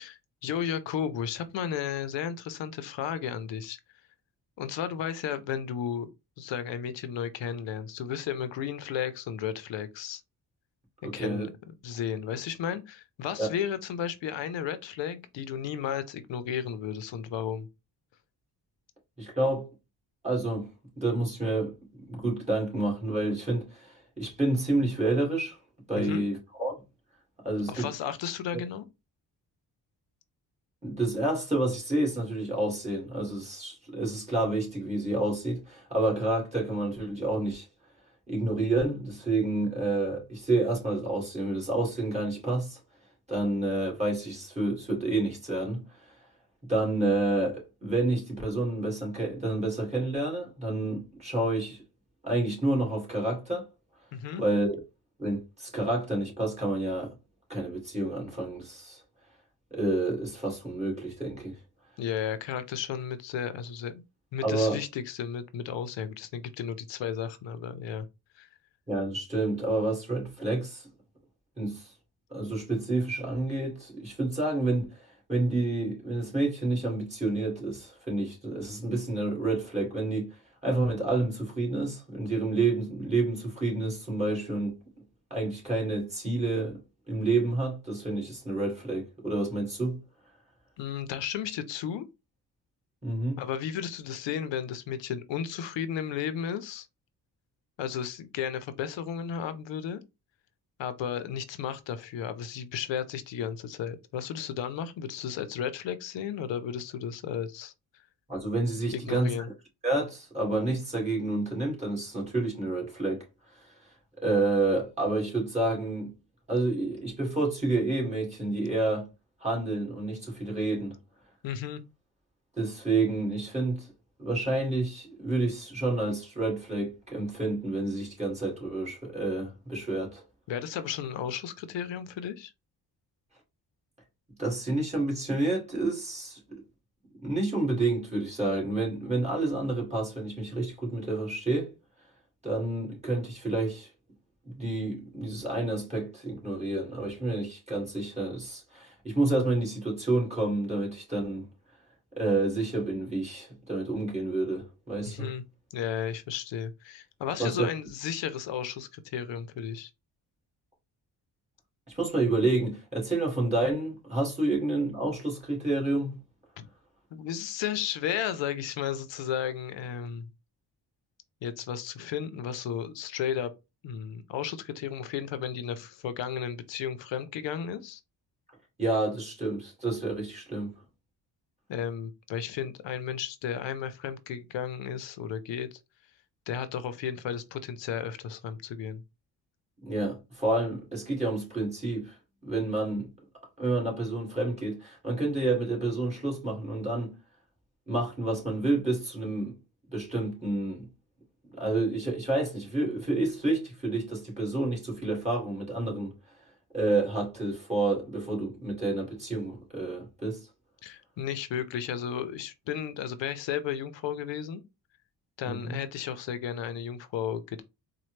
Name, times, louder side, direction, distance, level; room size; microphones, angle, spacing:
voice 1, 0.0-3.8 4.6-6.1 6.4-10.2 11.1-11.5 11.8-17.7 26.0-26.2 27.7-28.8 54.1-54.4 62.0-64.0 64.3-68.1 68.4-68.5 90.8-92.1 93.4-96.9 97.8-100.0 100.8-107.7 108.9-109.5 121.4-121.8 130.5-132.5 155.1-155.4 155.7-159.9 166.6-166.7 167.1-170.3 171.4-173.5 173.8-178.0 181.7-185.8 186.5-189.0 210.8-214.6 215.4-217.6, left 8 dB, 90° left, 0.6 m, -34 dB
voice 2, 11.0-11.5 13.4-13.5 19.2-19.7 20.2-20.7 21.0-25.6 25.9-26.7 27.4-27.9 30.8-37.7 38.3-42.8 43.3-45.8 46.6-51.8 52.2-53.7 54.4-54.8 55.2-57.1 57.5-59.0 59.7-61.5 64.4-64.8 68.9-70.9 71.6-71.9 72.3-75.0 75.3-80.4 80.6-84.8 85.3-86.8 87.1-90.0 93.0-93.4 108.3-109.3 109.8-113.2 114.2-116.1 116.5-119.1 119.4-121.0 122.6-123.9 124.2-130.2 134.4-136.6 137.2-141.7 142.4-143.9 144.4-151.5 152.2-155.3 157.4-157.7 161.9-166.2 178.8-180.7 189.8-192.2 192.4-193.1 193.6-197.2 197.9-199.6 199.9-200.9 201.5-206.1 206.7-210.5 215.4-215.8, right 2 dB, 15° right, 2.1 m, -29 dB
4.2 x 2.2 x 3.1 m
cardioid pair, 115°, 43 cm